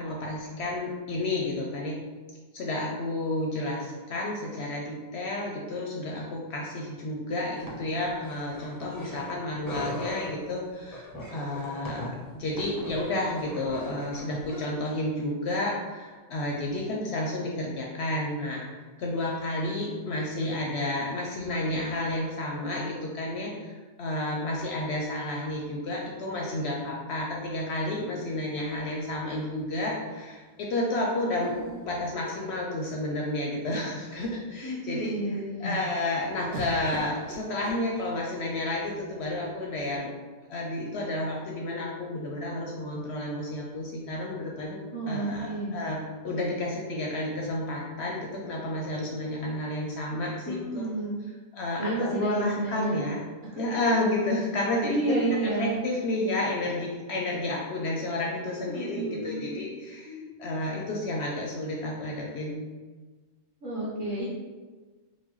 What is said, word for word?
mengoperasikan ini gitu kan ya. Sudah aku jelaskan secara detail gitu, sudah aku kasih juga gitu ya, eee, contoh misalkan manualnya gitu, eee, jadi ya udah gitu, eee, sudah kucontohin juga, eee, jadi kan bisa langsung dikerjakan. Nah, kedua kali masih ada masih nanya hal yang sama gitu kan ya, eee, masih ada salahnya juga, itu masih nggak apa-apa. Ketiga kali masih nanya hal yang sama juga, itu tuh aku udah batas maksimal tuh sebenarnya gitu. Jadi, Mmm, iya iya. eee, nah ke setelahnya kalau masih nanya lagi tuh tuh baru aku udah yang, eee, di itu adalah waktu di mana aku bener-bener harus mengontrol emosi aku sih. Karena menurut aku, eee Oke. eee, udah dikasih tiga kali kesempatan gitu, kenapa masih harus menanyakan hal yang sama sih itu, Mhm. eee, Jadi agak masih nanya masih melelahkan nanya. ya. Heeh, gitu. Karena jadinya Iya tidak iya. efektif nih ya energi energi aku dan si orang itu sendiri gitu. Jadi, Mhm. eee, itu sih yang agak sulit aku hadapin. Oke.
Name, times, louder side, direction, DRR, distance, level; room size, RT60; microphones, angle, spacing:
voice 1, 0.0-2.0 2.5-18.6 19.0-40.1 40.5-44.8 45.1-50.8 51.5-53.2 53.6-62.6, left 1 dB, 65° left, -2 dB, 0.7 m, -31 dB
sound 1, 7.6-9.4 9.6-10.3 10.9-14.7, left 1 dB, 25° left, 0.5 m, -40 dB
sound 2, 28.2-29.3 31.3-32.8 33.6-33.7 34.0-34.6 36.5-38.4 39.3-40.0, right 2 dB, 65° right, 0.7 m, -42 dB
voice 2, 34.6-35.7 44.9-45.7 50.4-51.2 51.8-53.0 53.5-53.9 54.8-55.8 58.7-59.6 60.0-60.3 63.6-64.3, right 2 dB, 40° right, -8 dB, 1.2 m, -30 dB
3.9 x 2.2 x 3.0 m, 1.3 s
omnidirectional pair, 1.3 m